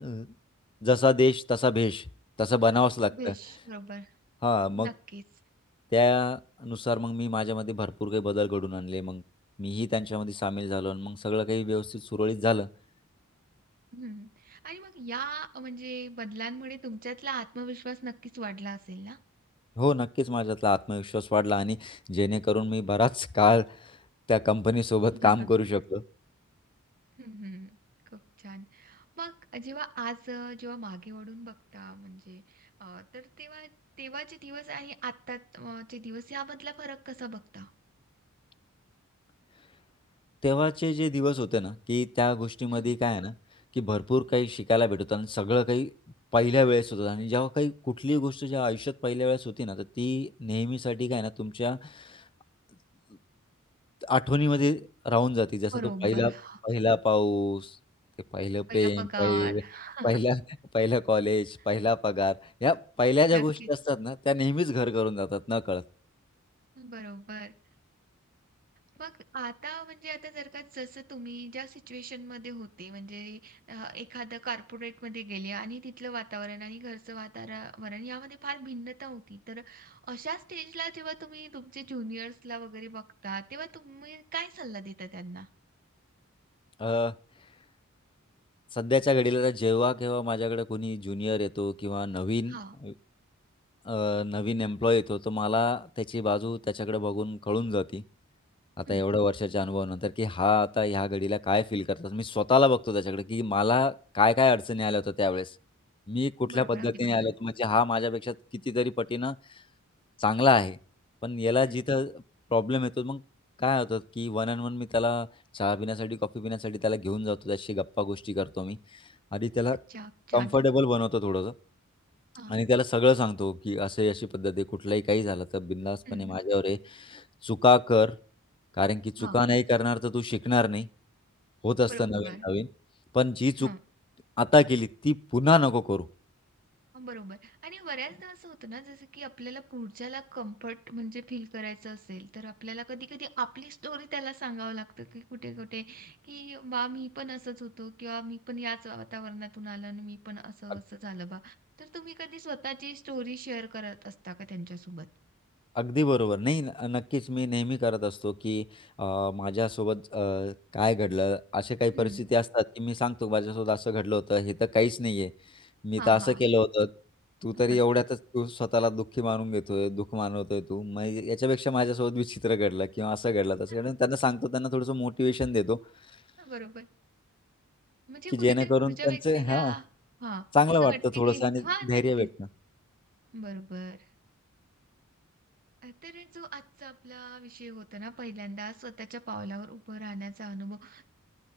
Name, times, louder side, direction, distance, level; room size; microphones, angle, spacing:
voice 1, 0.8-2.0 2.4-3.3 4.4-4.9 5.9-9.2 9.6-12.7 19.8-23.9 24.3-26.0 40.4-43.3 43.8-45.9 46.3-52.2 54.0-55.7 56.0-56.3 56.6-57.8 58.3-59.6 60.0-60.4 60.7-65.8 86.8-87.1 88.7-92.6 92.8-92.9 93.9-98.0 98.8-105.5 106.1-109.4 110.2-110.8 111.2-112.2 112.5-113.2 113.6-115.3 115.5-118.8 119.3-119.8 120.3-121.5 122.5-128.2 128.8-130.9 131.6-132.7 133.1-133.7 134.4-136.1 155.7-165.3 165.8-166.9 167.4-168.0 168.3-175.8 178.3-179.7 180.5-182.3, left 3 dB, 25° left, 0.5 m, -26 dB
voice 2, 3.1-4.1 4.7-5.2 13.9-19.2 25.1-25.5 27.2-27.7 28.1-33.7 34.0-37.7 42.7-42.9 55.7-56.6 58.7-60.2 63.3-63.7 66.7-67.5 69.0-85.5 92.5-92.8 98.9-99.0 106.4-107.3 111.7-111.8 119.9-120.6 122.3-122.5 126.1-126.4 129.2-129.4 131.9-132.4 133.6-133.8 136.9-155.1 161.9-162.3 166.0-166.4 167.5-167.8 176.4-176.9 178.1-179.8 180.2-180.4 180.8-182.3 183.3-184.0 185.8-191.1, right 3 dB, 40° right, 1.4 m, -39 dB
12.5 x 11.5 x 5.9 m
head